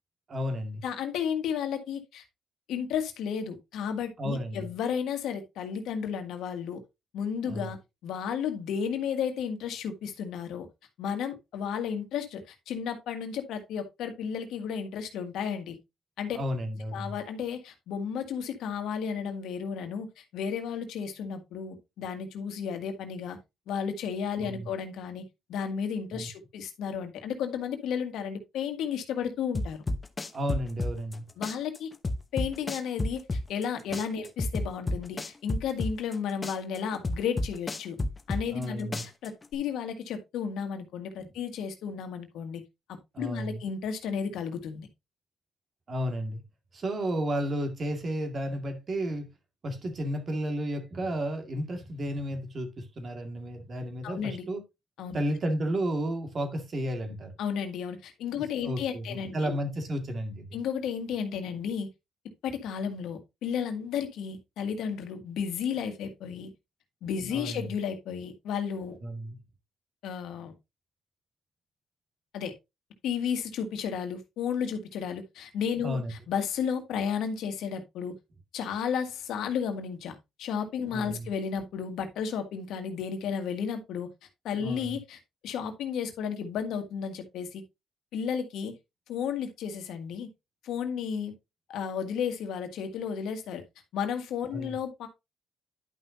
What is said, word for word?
అవునండి. త అంటే ఏంటి వాళ్ళకి ఇంట్రెస్ట్ లేదు. కాబట్టి అవునండి. ఎవ్వరైనా సరే తల్లిదండ్రులన్నవాళ్ళు ముందుగా అవును. వాళ్ళు దేని మీదైతే ఇంట్రెస్ట్ చూపిస్తున్నారో, మనం వాళ్ళ ఇంట్రెస్ట్ చిన్నప్పటి నుంచే ప్రతి ఒక్కరి పిల్లలకి గూడా ఇంట్రెస్ట్‌లుంటాయండి. అంటే అవునండి. చూసి అవునండి. కావాలి అంటే బొమ్మ చూసి కావాలి అనడం వేరునను, వేరే వాళ్ళు చేస్తున్నప్పుడు దాన్ని చూసి అదే పనిగా వాళ్ళు చేయాలి అవును. అనుకోవడం కానీ, దాని మీద ఇంట్రెస్ట్ అవును. చూపిస్తున్నారు అంటే అంటే కొంతమంది పిల్లలుంటారండి పెయింటింగ్ ఇష్టపడుతూ ఉంటారు. అవునండి. అవునండి. వాళ్ళకి పెయింటింగ్ అనేది ఎలా, ఎలా నేర్పిస్తే బావుంటుంది? ఇంకా దీంట్లో మనం వాళ్ళని ఎలా అప్‌గ్రేడ్ చేయొచ్చు? అనేది మనం అవునండి. ప్రతీది వాళ్ళకి చెప్తూ ఉన్నామనుకోండి, ప్రతీది చేస్తూ ఉన్నామనుకోండి, అప్పుడు అవునండి. వాళ్ళకి ఇంట్రెస్ట్ అనేది కలుగుతుంది. అవునండి. సో, వాళ్ళు చేసే దాన్ని బట్టి ఫస్ట్ చిన్న పిల్లల యొక్క ఇంట్రెస్ట్ దేని మీద చూపిస్తున్నారని మీ దాని మీద అవునండి. ఫస్టు అవును. తల్లిదండ్రులు ఫోకస్ చేయాలంటారు. అవునండి. అవును. ఇంకొకటి ఏంటి ఓకే. అంటేనండి చాలా మంచి సూచనండి ఇది. ఇంకొకటి ఏంటి అంటేనండి, ఇప్పటి కాలంలో పిల్లలందరికీ తల్లిదండ్రులు బిజీ లైఫ్ అయిపోయి, బిజీ అవునండి. షెడ్యూల్ అయిపోయి, వాళ్ళు అవును. ఆహ్ అదే. టీవీస్ చూపిచ్చడాలు, ఫోన్‌లు చూపిచ్చడాలు. నేను అవునండి. బస్సులో ప్రయాణం చేసేటప్పుడు చాలా సార్లు గమనించా. షాపింగ్ మాల్స్‌కి అవునండి. వెళ్ళినప్పుడు, బట్టల షాపింగ్ కానీ, దేనికైనా వెళ్ళినప్పుడు తల్లి అవును. షాపింగ్ జేసుకోవడానికి ఇబ్బందవుతుందని చెప్పేసి, పిల్లలకి ఫోన్‌లిచ్చేసేసండి, ఫోన్‌ని ఆహ్, వదిలేసి వాళ్ళ చేతిలో వదిలేస్తారు. మనం ఫోన్‌లో అవునండి. ప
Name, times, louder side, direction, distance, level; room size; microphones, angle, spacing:
voice 1, 0.3-0.8 4.2-4.7 7.5-7.7 16.4-17.1 24.4-24.7 26.1-26.3 30.3-31.3 38.5-39.0 43.1-43.6 45.9-46.4 46.7-49.3 49.6-54.6 55.1-57.3 58.4-60.5 67.3-67.7 69.0-69.4 75.8-76.1 80.9-81.3 84.6-85.0 94.5-94.7, equal, 45° right, 2.1 m, -32 dB
voice 2, 0.8-2.2 2.7-6.8 7.1-10.7 11.0-15.8 16.2-16.4 16.9-23.4 23.7-25.2 25.5-29.8 31.4-31.9 32.3-38.0 38.3-42.6 43.2-44.9 54.0-54.5 55.0-55.2 57.4-59.5 60.5-61.9 62.4-66.5 67.0-69.0 70.0-70.5 72.3-72.5 73.0-78.1 78.5-84.1 84.4-87.6 88.1-88.7 89.1-90.3 90.6-91.3 91.7-93.6 93.9-95.1, left 7 dB, 80° left, 1.6 m, -33 dB
sound 1, 29.5-31.2 31.4-33.7 33.9-36.2 36.4-38.7 38.9-39.5, left 2 dB, 25° left, 1.0 m, -31 dB
11.0 x 5.6 x 2.8 m
cardioid pair, 90°, 0 cm